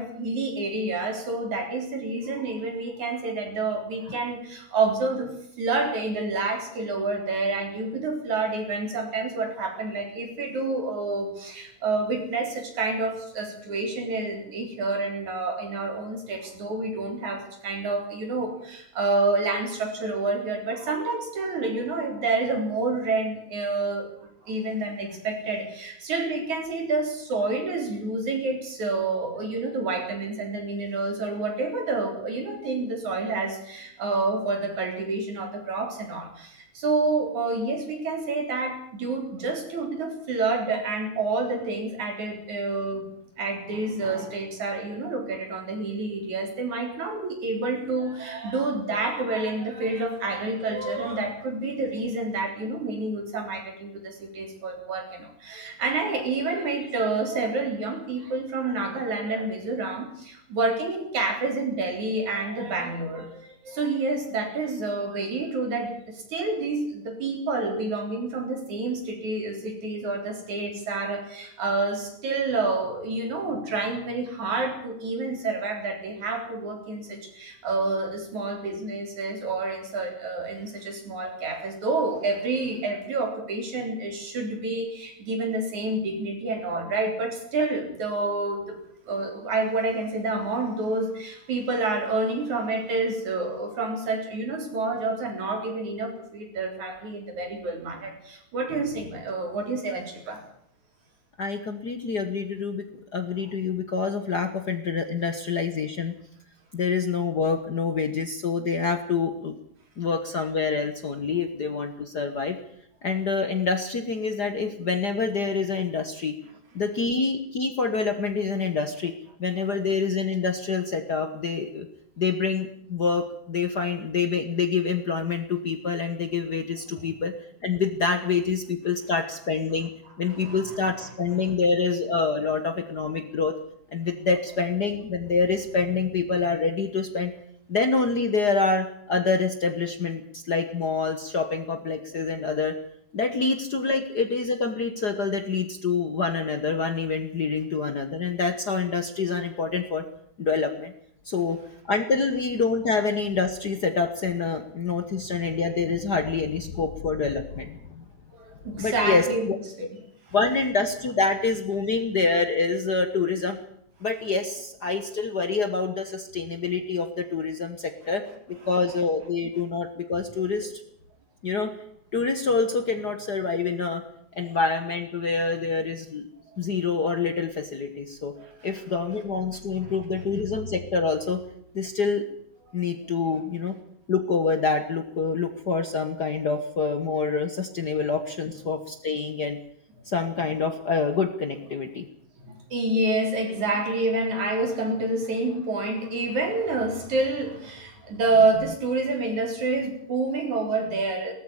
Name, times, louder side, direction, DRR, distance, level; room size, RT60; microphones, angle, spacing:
voice 1, 0.0-5.3 5.6-43.1 43.4-88.8 89.1-100.4 130.3-130.6 158.3-159.4 159.8-159.9 160.3-160.4 174.4-174.5 178.4-178.7 192.4-201.3, right 3 dB, 80° right, 3 dB, 5.3 m, -28 dB
voice 2, 101.4-106.1 106.7-109.6 110.0-112.6 113.0-116.4 116.7-119.1 119.4-121.9 122.2-127.3 127.6-129.9 130.2-133.6 133.9-137.3 137.7-142.8 143.1-150.0 150.4-150.9 151.2-151.6 151.9-158.0 158.8-159.6 160.3-163.6 164.0-168.2 168.5-170.7 171.4-171.7 172.1-174.0 174.3-176.3 176.6-178.3 178.6-181.4 181.7-182.2 182.7-183.7 184.1-189.6 190.1-192.1, left 4 dB, 45° left, 8 dB, 1.4 m, -26 dB
19.0 x 14.0 x 9.9 m, 0.69 s
omnidirectional pair, 3.3 m